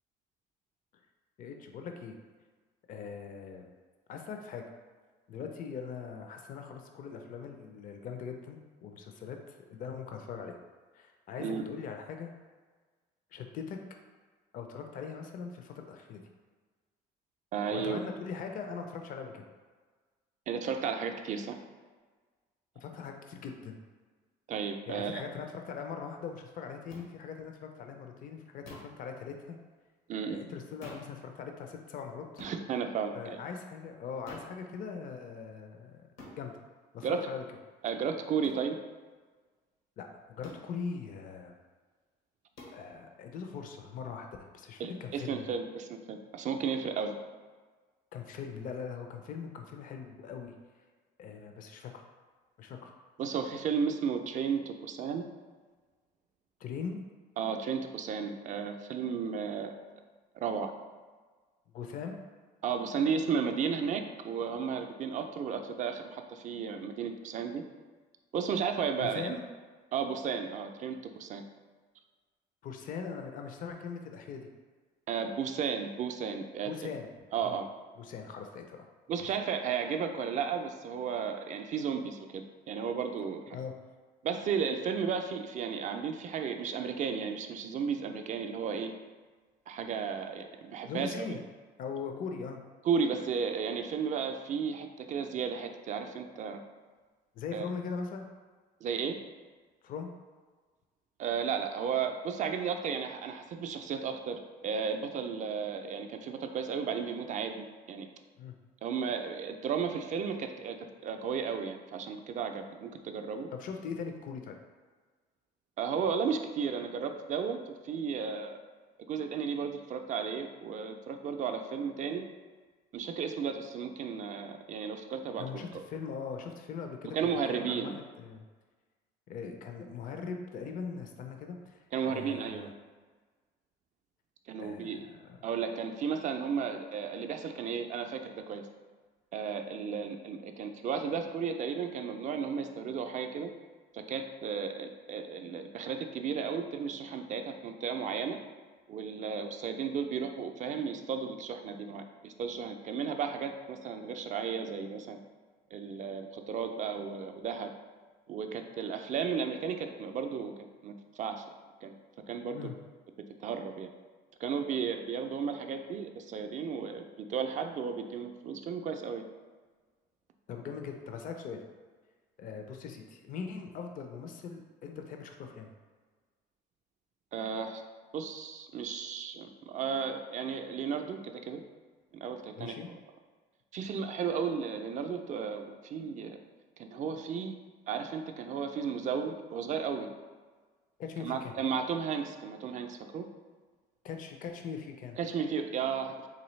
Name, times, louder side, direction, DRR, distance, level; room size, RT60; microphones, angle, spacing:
voice 1, 1.4-2.1 2.9-3.7 4.1-4.6 5.3-10.6 10.9-12.3 13.3-13.8 14.5-16.2 17.7-19.4 22.8-23.8 24.9-29.6 30.3-32.3 33.1-36.0 36.4-36.5 36.9-37.4 40.0-41.5 42.7-45.5 48.1-50.5 51.2-52.0 52.6-52.9 56.6-57.0 61.7-62.2 69.0-69.5 72.6-74.5 76.7-77.1 77.4-77.6 78.0-78.8 79.2-79.4 83.5-83.7 90.8-91.4 91.8-92.6 97.4-98.3 99.8-100.1 108.4-108.5 113.5-114.6 125.4-128.4 129.3-132.7 134.6-135.4 162.5-162.7 170.5-171.6 172.4-175.7 182.6-182.9 191.0-191.5 194.0-195.2, left 6 dB, 55° left, 4 dB, 0.4 m, -41 dB
voice 2, 17.5-18.0 20.5-21.6 24.5-25.3 30.1-30.4 32.4-33.4 37.0-37.3 37.8-38.8 44.8-47.2 53.2-55.2 57.4-59.7 60.4-60.7 62.6-67.6 68.3-69.4 69.9-71.5 75.1-76.7 77.3-77.7 79.1-83.6 84.2-88.9 89.7-91.3 92.8-96.6 97.5-97.6 98.8-99.2 101.2-108.1 108.8-110.8 111.0-113.5 115.8-118.6 119.1-122.2 122.9-125.6 127.0-128.0 131.9-132.7 134.5-135.0 135.4-138.7 139.3-143.5 143.9-148.4 148.9-155.2 155.7-157.7 158.3-160.5 160.8-161.4 161.8-162.0 162.3-162.6 163.4-163.9 164.4-169.3 177.3-177.8 178.1-181.6 182.1-182.8 183.7-186.4 186.8-187.6 187.9-190.1 191.2-193.3 195.2-196.3, right 6 dB, 45° right, 6 dB, 0.4 m, -34 dB
sound 1, 26.9-27.1 28.6-29.0 30.8-31.2 32.4-32.6 34.3-34.6 36.2-36.4 38.4-38.7 40.4-40.7 42.6-42.8, left 1 dB, 85° left, 0.9 m, -47 dB
4.0 x 2.7 x 3.1 m, 1.4 s
cardioid pair, 110°, 17 cm